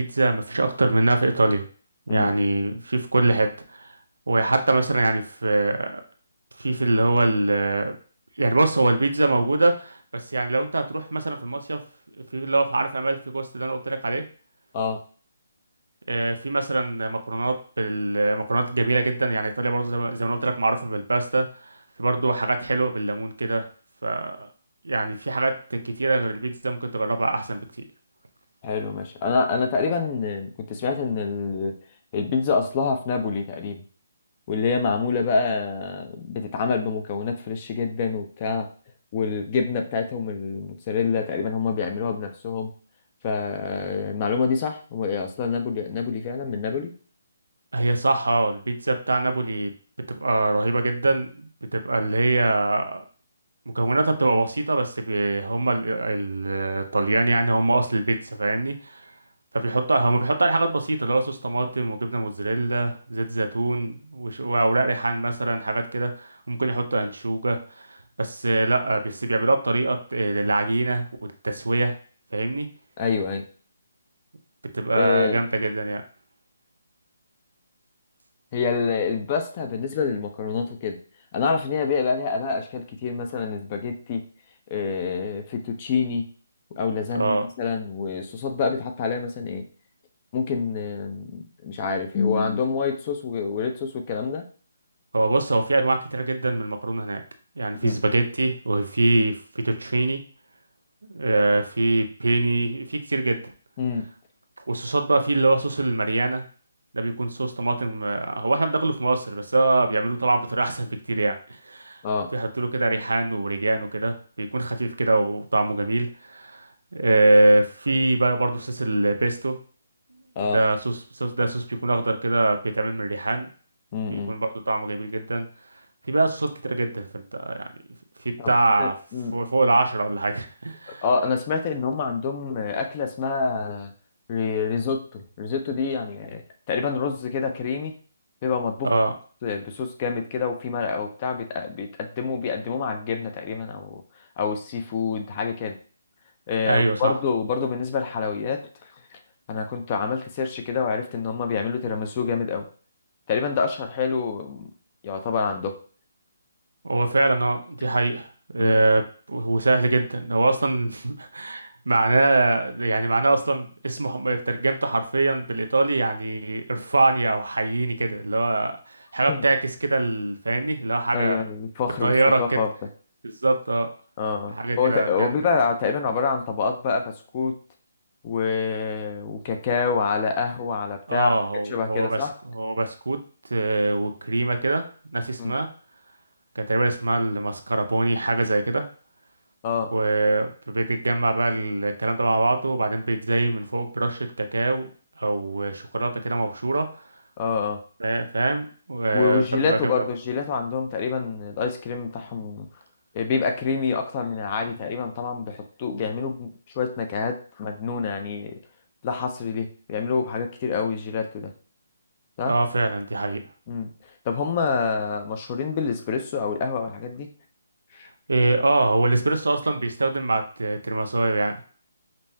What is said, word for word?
بيتزا مفيش اكتر منها في ايطاليا، مم. يعني في في كل حته. وحتى مثلا يعني في في في اللي هو ال يعني بص، هو البيتزا موجوده، بس يعني لو انت هتروح مثلا في المصيف، في اللي هو عارف اماكن في كوست اللي انا قلت لك عليه، اه آه، في مثلا مكرونات المكرونات جميله جدا. يعني ايطاليا برضه زي ما زي ما قلت لك معروفه بالباستا، في برضه حاجات حلوه بالليمون كده. ف يعني في حاجات كتيره غير البيتزا ممكن تجربها احسن بكتير. حلو ماشي. انا انا تقريبا كنت سمعت ان ال- البيتزا اصلها في نابولي تقريبا، واللي هي معمولة بقى بتتعمل بمكونات فريش جدا وبتاع، والجبنة بتاعتهم الموتزاريلا تقريبا هما بيعملوها بنفسهم. فالمعلومة دي صح؟ هو إيه أصلا نابولي نابولي فعلا من نابولي؟ هي صح، اه البيتزا بتاع نابولي بتبقى رهيبه جدا. بتبقى اللي هي مكوناتها بتبقى بسيطه، بس بي- هما ال- ال- الطليان يعني هما اصل البيتزا، فاهمني. فبيحطوا هم بيحطوا عليه حاجات بسيطة، اللي هو صوص طماطم وجبنة موتزاريلا زيت زيتون وش- وأوراق ريحان مثلا، حاجات كده. ممكن يحطوا أنشوجة. بس آه، لأ، بس بيعملوها بطريقة آه، العجينة والتسوية، فاهمني. أيوه أيوه. بتبقى إيه، جامدة جدا يعني. هي ال- الباستا بالنسبة للمكرونات وكده، أنا أعرف إن هي بيبقى ليها بقى أشكال كتير، مثلا سباجيتي، إيه، فيتوتشيني، أو لازانيا اه مثلا، وصوصات بقى بيتحط عليها مثلا إيه، ممكن آه، مش عارف، هو عندهم وايت صوص و- وريد صوص والكلام ده. هو بص، هو في أنواع كتيرة جدا من المكرونة هناك. يعني في مم. سباجيتي وفي فيتوتشيني، آه، في بيني، في كتير جدا. مم. والصوصات بقى فيه اللي هو صوص الماريانا، ده بيكون صوص طماطم. آه، هو احنا بناكله في مصر، بس هو بيعملوه طبعا بطريقة أحسن بكتير يعني. اه. بيحطوا له كده ريحان وريجان وكده، بيكون خفيف كده وطعمه جميل. آه، في بقى برضه صوص البيستو. اه. ده صوص صوص ده صوص بيكون أخضر كده، بيتعمل من الريحان. مم. بيكون برضه طعمه جميل جدا. في بقى صوصات كتيرة جدا، فانت يعني في طب بتاع مم. فوق فوق العشرة ولا حاجة. اه، انا سمعت ان هم عندهم اكله اسمها ري- ريزوتو. ريزوتو دي يعني تقريبا رز كده كريمي، بيبقى مطبوخ اه بصوص جامد كده، وفي مرقه وبتاع، بيتق- بيتقدموا بيقدموه مع الجبنه تقريبا، او او السي فود حاجه كده. آه، ايوه صح. وبرضه برضه بالنسبه للحلويات، انا كنت عملت سيرش كده وعرفت ان هم بيعملوا تيراميسو جامد قوي، تقريبا ده اشهر حلو يعتبر عندهم. هو فعلا اه دي حقيقة. مم. آه، وسهل جدا هو أصلا. معناه يعني معناه أصلا اسمه ترجمته حرفيا بالإيطالي يعني ارفعني أو حييني كده، اللي هو حاجة بتعكس كده ال- فاهمني، اللي هو ايوه، حاجة الفخر بتطيرك والثقافه كده. وبتاع. بالظبط اه. اه، حاجة هو ت- كده هو فاهم. بيبقى تقريبا عباره عن طبقات بقى، بسكوت و... وكاكاو على قهوه على بتاع اه حاجات هو شبه كده، هو بس صح؟ هو بسكوت آه، وكريمة كده ناسي مم. اسمها. كانت تقريبا اسمها الماسكربوني، حاجة زي كده. اه. وبتتجمع بقى الكلام ده مع بعضه، وبعدين بيتزين من فوق برشة كاكاو أو شوكولاتة كده مبشورة. اه. اه. فا- فاهم و- و- فبتبقى والجيلاتو برضه، جا- الجيلاتو عندهم تقريبا الايس كريم بتاعهم بيبقى كريمي اكتر من العادي تقريبا، طبعا بيحطوه بيعملوا شويه نكهات مجنونه يعني، لا حصر ليه، بيعملوا حاجات كتير قوي الجيلاتو ده، صح؟ اه فعلا دي حقيقة. مم. طب هم مشهورين بالاسبريسو او القهوه او الحاجات دي؟ إيه، اه هو الاسبريسو أصلا بيستخدم مع الت- الترماساي يعني.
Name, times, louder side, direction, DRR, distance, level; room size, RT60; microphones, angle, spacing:
voice 1, 0.0-1.6 2.1-4.0 4.3-6.0 6.6-7.9 8.4-11.8 12.3-14.2 16.1-23.7 24.0-24.5 24.8-27.6 47.7-49.7 50.2-53.0 53.7-59.1 59.5-71.1 71.4-71.9 72.3-72.7 74.7-76.0 87.1-87.5 95.1-97.2 97.6-100.2 101.0-103.5 104.7-106.4 106.9-112.0 112.3-116.7 116.9-119.6 120.4-123.5 124.1-125.5 126.1-127.7 128.2-128.9 129.3-131.0 138.8-139.1 146.6-147.1 156.8-158.3 158.5-171.4 172.0-172.6 173.2-173.9 174.6-175.5 181.1-182.2 182.5-183.2 183.5-185.7 186.6-188.9 189.9-194.9 195.2-196.9 198.0-200.1 212.5-213.4 218.3-221.6, right 2 dB, 90° right, 7 dB, 0.6 m, -23 dB
voice 2, 28.6-31.8 32.1-33.8 34.5-38.7 39.1-42.7 43.2-46.9 73.0-73.5 74.9-75.4 78.5-81.0 81.3-84.2 84.7-86.3 86.8-89.6 90.3-94.4 97.8-98.0 103.8-104.1 112.0-112.3 120.4-120.6 123.9-124.4 128.4-128.5 128.8-129.4 131.0-133.9 134.3-136.4 136.7-137.9 138.4-138.9 139.4-144.0 144.4-145.8 146.5-148.9 149.5-152.7 153.3-154.7 155.0-155.8 158.6-158.8 169.3-169.4 171.1-172.1 172.4-172.7 174.2-177.6 178.2-181.3 181.7-182.3 185.4-185.5 189.6-189.9 197.4-197.8 199.1-202.7 203.1-208.6 209.0-211.5 212.4-212.5 213.7-213.9 214.2-217.3 217.9-218.1, left 5 dB, 30° left, 5 dB, 0.6 m, -26 dB
5.3 x 2.2 x 2.7 m, 0.40 s
hypercardioid pair, 155°, 0 cm